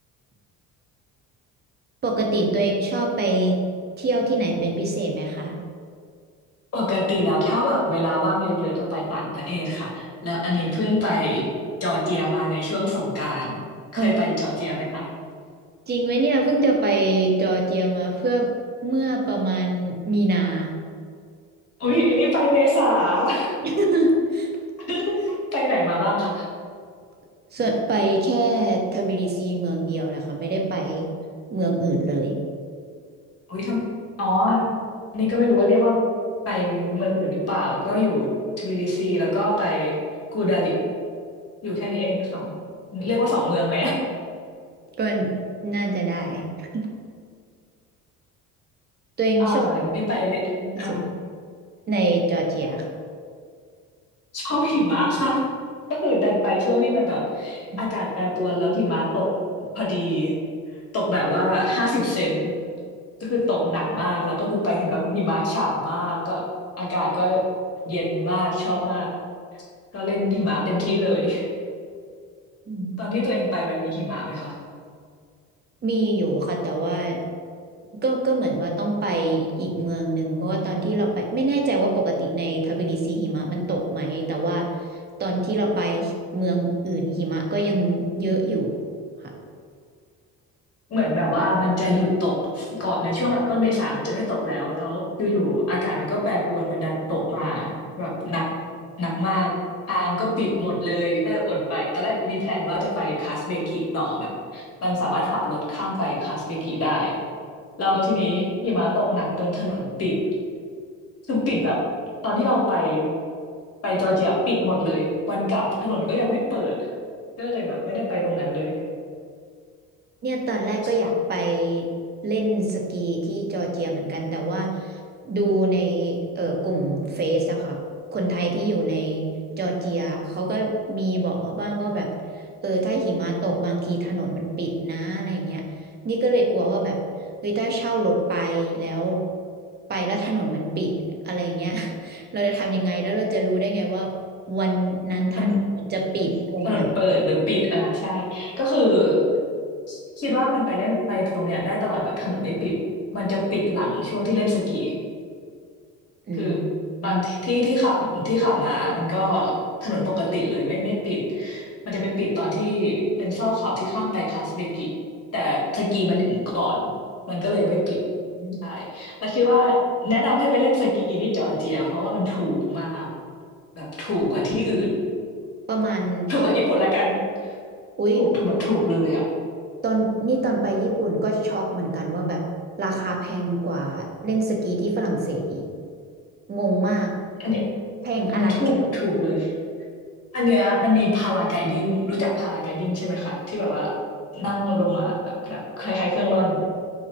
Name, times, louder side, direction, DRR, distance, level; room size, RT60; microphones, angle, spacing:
voice 1, 2.0-3.6 4.0-5.6 14.0-14.2 15.9-18.5 18.8-20.7 23.6-24.5 27.5-31.1 31.5-32.4 45.0-45.3 45.6-46.9 49.2-49.7 50.6-51.0 51.9-52.9 57.7-57.8 72.7-73.0 75.8-77.2 77.9-88.8 89.2-89.3 120.2-121.9 122.2-125.0 125.2-127.8 128.1-129.2 129.6-135.6 136.0-137.0 137.4-139.2 139.9-141.0 141.2-144.1 144.5-146.8 156.3-156.6 156.9-157.2 168.3-168.6 175.7-176.5 178.0-178.2 179.8-182.4 182.8-185.6 186.5-187.1 188.0-188.7, right 2 dB, 25° right, 1 dB, 0.6 m, -24 dB
voice 2, 6.7-11.5 11.8-13.6 13.9-15.1 21.8-23.6 24.9-26.4 33.5-33.8 34.2-34.7 35.1-36.0 36.4-38.3 38.6-40.0 40.3-40.7 41.6-42.5 42.9-44.0 49.4-51.1 54.3-55.4 55.9-59.3 59.7-60.3 60.9-62.5 63.2-66.4 66.8-67.4 67.8-69.1 69.9-71.5 73.0-74.5 90.9-98.5 99.0-99.5 99.9-107.1 107.8-110.2 111.3-111.8 112.2-113.1 113.8-116.9 117.4-118.7 145.3-145.5 146.2-146.3 146.6-149.2 149.9-152.8 153.1-154.9 156.4-156.6 157.0-164.9 165.3-166.9 167.3-168.0 168.6-169.7 170.0-173.1 173.7-174.9 176.3-177.2 177.4-177.5 178.2-179.2 187.4-187.6 188.3-189.5 190.3-193.9 194.3-196.6, left 1 dB, 40° left, -4 dB, 1.2 m, -24 dB
2.7 x 2.0 x 4.0 m, 2.1 s
supercardioid pair, 70°, 38 cm